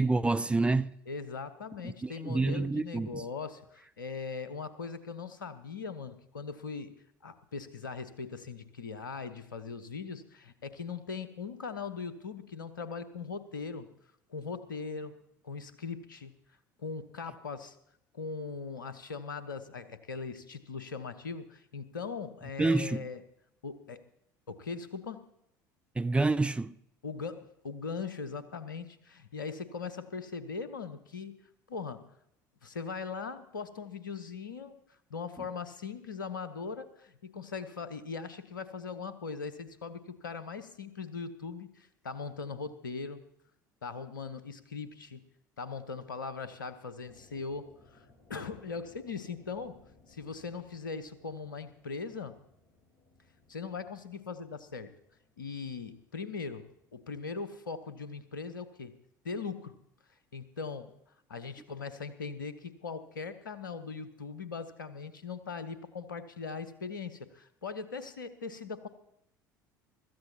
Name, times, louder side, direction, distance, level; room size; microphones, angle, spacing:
voice 1, 0.0-0.9 2.0-3.2 22.6-23.1 26.0-26.7, right 3 dB, 10° right, 0.4 m, -28 dB
voice 2, 1.1-6.9 7.2-13.9 14.3-16.3 16.8-17.8 18.1-23.2 23.6-24.0 24.5-25.2 27.0-31.4 31.7-32.1 32.6-34.8 35.1-43.2 43.8-45.2 45.6-49.8 50.1-52.4 53.5-54.9 55.4-58.9 59.2-59.8 60.3-60.9 61.3-68.9, left 5 dB, 75° left, 1.0 m, -40 dB
sound 1, 47.0-56.9, left 3 dB, 40° left, 3.5 m, -64 dB
24.5 x 14.0 x 2.9 m
figure-of-eight pair, 65°, 11 cm